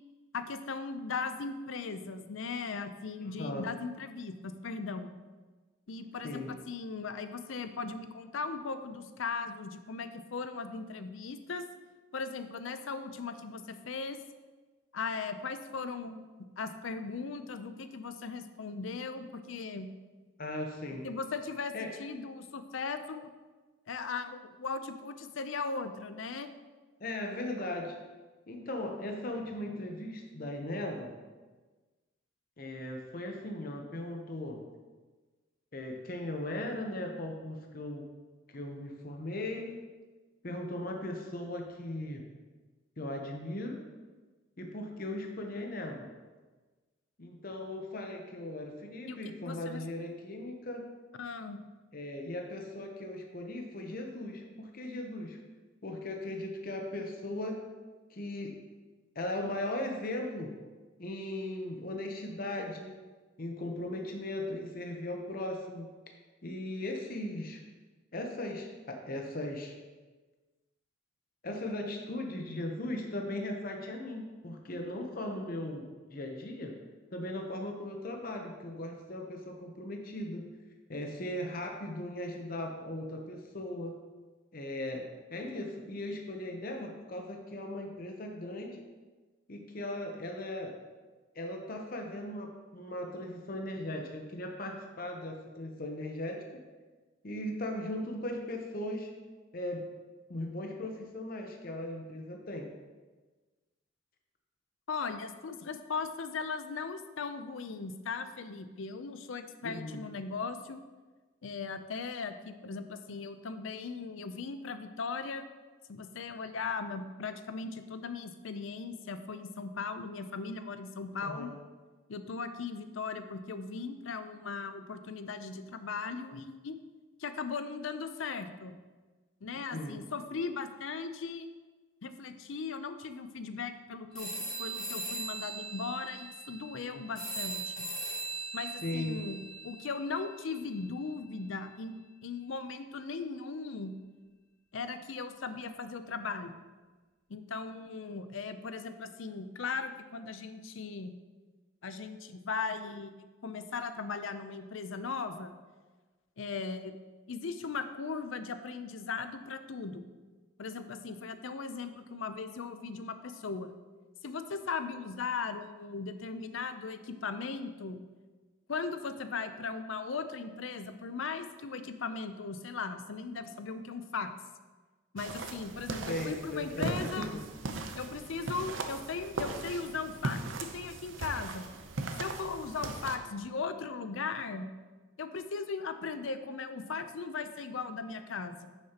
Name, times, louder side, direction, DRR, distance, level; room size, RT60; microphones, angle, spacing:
voice 1, 0.3-5.1 5.9-11.6 12.1-14.2 14.9-16.3 16.6-19.9 21.0-21.7 22.0-23.3 23.9-26.5 49.1-49.8 51.2-51.7 104.9-110.8 111.4-115.5 115.9-121.5 122.1-126.8 127.2-128.7 129.4-131.5 132.0-137.9 138.5-139.4 139.6-142.0 142.2-143.9 144.7-146.7 147.3-151.1 151.8-153.1 153.4-155.6 156.4-156.9 157.3-160.0 160.6-163.7 164.2-168.0 168.7-174.3 175.1-177.3 178.0-180.4 180.7-181.7 182.2-184.7 185.2-188.7, left 4 dB, 75° left, 10 dB, 0.5 m, -38 dB
voice 2, 3.4-3.7 6.2-6.5 20.4-21.1 21.7-21.9 27.0-28.0 28.5-31.1 32.6-34.6 35.7-38.1 38.5-39.7 40.4-42.3 43.0-43.8 44.6-46.1 47.2-50.9 51.9-55.4 55.8-57.6 58.1-58.6 59.1-60.5 61.0-62.9 63.4-65.9 66.4-67.6 68.1-69.7 71.4-76.8 77.1-80.5 80.9-84.0 84.5-88.8 89.5-90.8 91.3-96.6 97.2-99.1 99.5-99.9 100.3-102.7 109.6-110.1 121.2-121.5 129.7-130.0 138.8-139.2 176.1-177.4, left 1 dB, 45° left, 2 dB, 0.8 m, -38 dB
sound 1, 134.1-140.3, right 2 dB, 5° left, 2.3 m, -39 dB
sound 2, 175.2-183.2, right 3 dB, 70° right, 0.7 m, -39 dB
9.4 x 6.5 x 2.9 m, 1.3 s
head